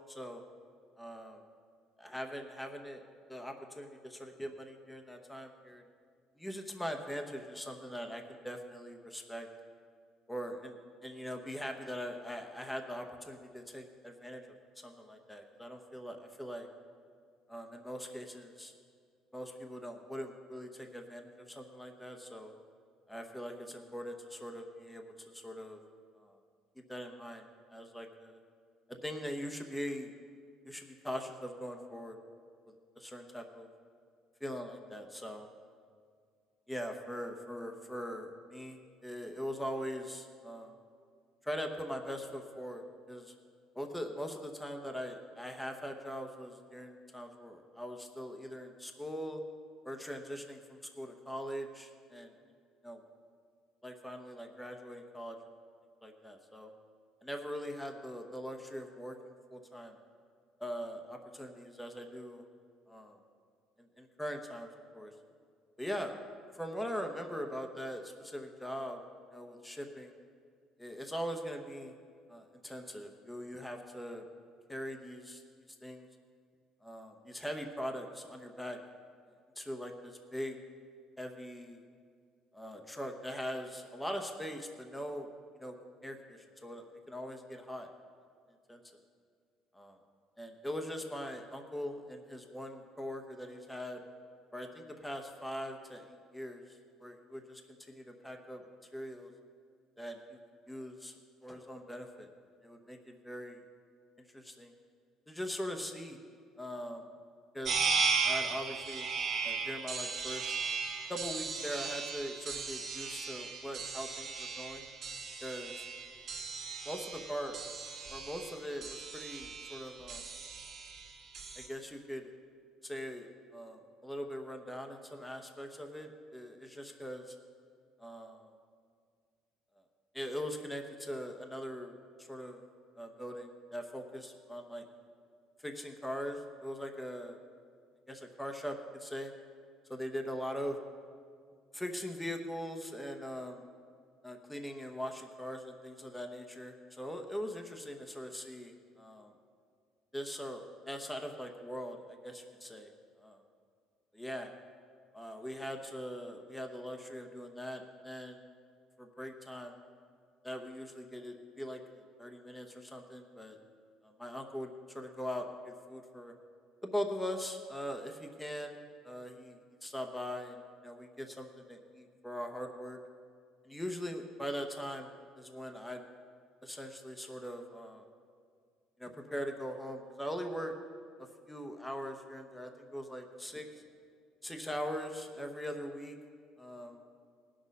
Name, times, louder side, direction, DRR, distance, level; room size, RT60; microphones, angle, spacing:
voice 1, 0.1-0.4 1.0-1.4 2.0-3.0 3.3-5.8 6.4-9.5 10.3-10.8 11.0-16.7 17.5-18.7 19.3-22.5 23.1-25.8 26.2-26.4 26.8-27.4 27.7-28.4 28.9-30.1 30.6-32.2 33.0-33.7 34.4-35.5 36.7-40.7 41.4-43.3 43.7-49.4 49.8-52.3 52.8-53.0 53.8-55.4 56.0-56.7 57.2-59.9 60.6-62.4 62.9-63.2 64.0-65.1 65.8-66.1 66.5-69.0 69.3-70.1 70.8-71.9 72.3-74.3 74.7-75.4 75.8-76.1 76.8-78.8 79.6-80.6 81.2-81.8 82.5-85.3 85.6-85.7 86.0-87.9 88.7-88.8 89.7-90.0 90.4-94.0 94.5-96.6 97.0-97.6 97.9-98.6 98.9-99.3 100.0-100.4 100.7-101.1 101.4-102.3 102.6-103.6 104.3-104.7 105.3-106.2 106.6-107.1 107.5-107.9 108.2-109.1 109.4-110.5 111.1-114.8 115.4-115.9 116.8-117.6 118.1-120.2 121.6-122.2 122.8-127.4 128.0-128.5 130.1-132.6 133.0-134.8 135.6-137.4 138.1-139.3 139.9-140.8 141.7-143.7 144.2-149.3 150.1-152.9 153.2-153.4 154.1-154.5 155.1-158.4 159.0-159.8 160.4-163.6 164.0-166.3 166.8-168.8 169.0-173.0 173.6-175.1 175.4-176.0 176.6-178.0 179.0-180.7 181.2-183.8 184.4-186.2 186.6-187.0, equal, 5° left, 3 dB, 1.0 m, -41 dB
sound 1, 107.6-121.7, right 5 dB, 50° right, 2.1 m, -36 dB
18.0 x 6.4 x 5.4 m, 2.1 s
cardioid pair, 110°, 0 cm